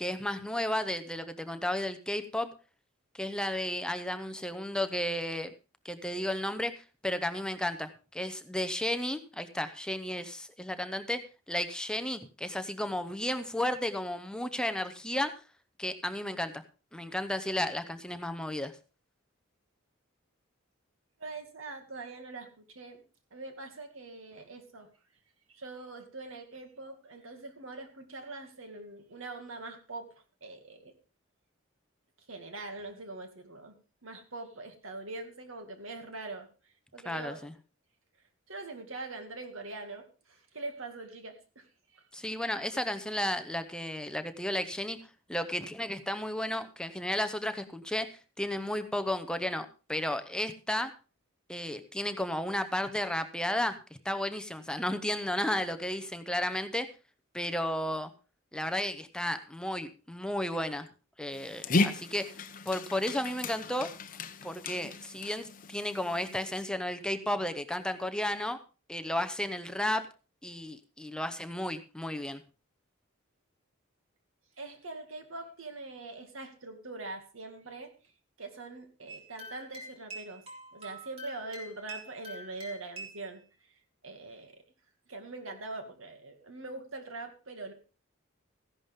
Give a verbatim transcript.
que es más nueva de, de lo que te contaba hoy del K-pop, que es la de, ay, dame un segundo que, que te digo el nombre, pero que a mí me encanta, que es de Jennie, ahí está, Jennie es, es la cantante, Like Jennie, que es así como bien fuerte, como mucha energía, que a mí me encanta, me encanta así la, las canciones más movidas. Esa todavía no la escuché, a mí me pasa que eso, yo estuve en el K-pop, entonces como ahora escucharlas en una onda más pop, eh, general, no sé cómo decirlo, más pop estadounidense, como que me es raro. Porque claro, no, sí. Yo los escuchaba cantar en coreano. ¿Qué les pasó, chicas? Sí, bueno, esa canción, la, la, que, la que te dio Like Jennie, lo que tiene que está muy bueno, que en general las otras que escuché tienen muy poco en coreano, pero esta eh, tiene como una parte rapeada que está buenísima. O sea, no entiendo nada de lo que dicen claramente, pero la verdad es que está muy, muy buena. Eh, así que por, por eso a mí me encantó, porque si bien tiene como esta esencia, ¿no?, del K-pop de que cantan coreano, eh, lo hace en el rap y, y lo hace muy, muy bien. Es que el K-pop tiene esa estructura siempre, que son eh, cantantes y raperos. O sea, siempre va a haber un rap en el medio de la canción. Eh, que a mí me encantaba, porque a mí me gusta el rap, pero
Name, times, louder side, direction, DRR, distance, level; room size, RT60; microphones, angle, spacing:
voice 1, 0.0-2.5 3.1-5.5 5.8-11.2 11.5-15.3 15.8-16.6 16.9-18.7 37.1-37.5 42.1-48.1 48.4-50.9 51.5-53.8 54.0-56.9 57.3-58.1 58.5-60.9 61.2-62.4 62.7-63.9 64.4-68.6 68.9-70.1 70.4-72.4, left 1 dB, 5° left, 9 dB, 0.7 m, -33 dB
voice 2, 21.2-23.0 23.3-24.9 25.5-30.9 32.3-37.5 38.5-42.1 74.6-77.9 78.4-80.4 80.7-84.6 85.1-87.7, right 3 dB, 80° right, 6 dB, 2.2 m, -43 dB
Dog, 61.3-66.6, left 3 dB, 40° left, 0.8 m, -35 dB
Music Box Playing Berceuse - Brahms, 79.1-83.3, right 1 dB, 30° right, 3.5 m, -45 dB
15.0 x 11.0 x 3.6 m, 0.33 s
head